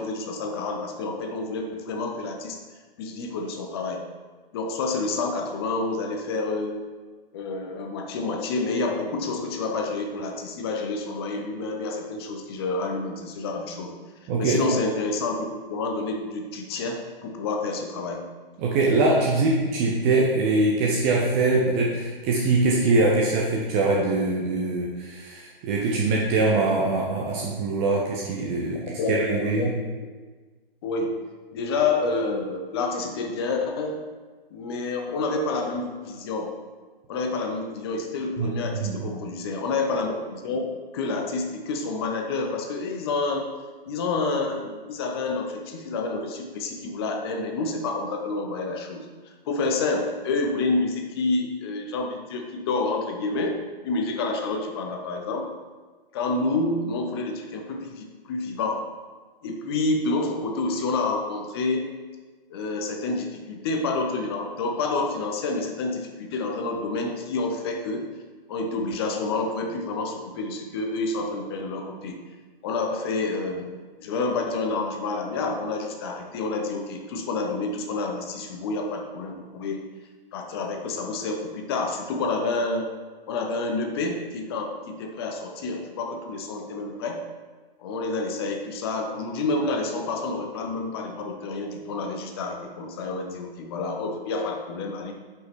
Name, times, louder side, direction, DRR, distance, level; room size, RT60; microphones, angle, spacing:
voice 1, 0.0-2.6 3.0-4.0 4.5-6.8 7.3-13.9 14.4-18.3 29.0-29.7 30.8-31.2 31.5-34.0 34.5-36.5 37.1-43.5 43.9-49.1 49.4-53.6 53.8-55.5 56.1-58.8 59.4-61.9 62.5-68.1 68.5-72.2 72.6-79.8 80.3-82.9 83.3-87.2 87.8-95.1, left 3 dB, 25° left, 2 dB, 0.7 m, -28 dB
voice 2, 14.3-14.6 18.6-29.7 38.4-39.0, right 3 dB, 15° right, -3 dB, 0.5 m, -23 dB
7.6 x 5.4 x 4.2 m, 1.4 s
figure-of-eight pair, 125°, 29 cm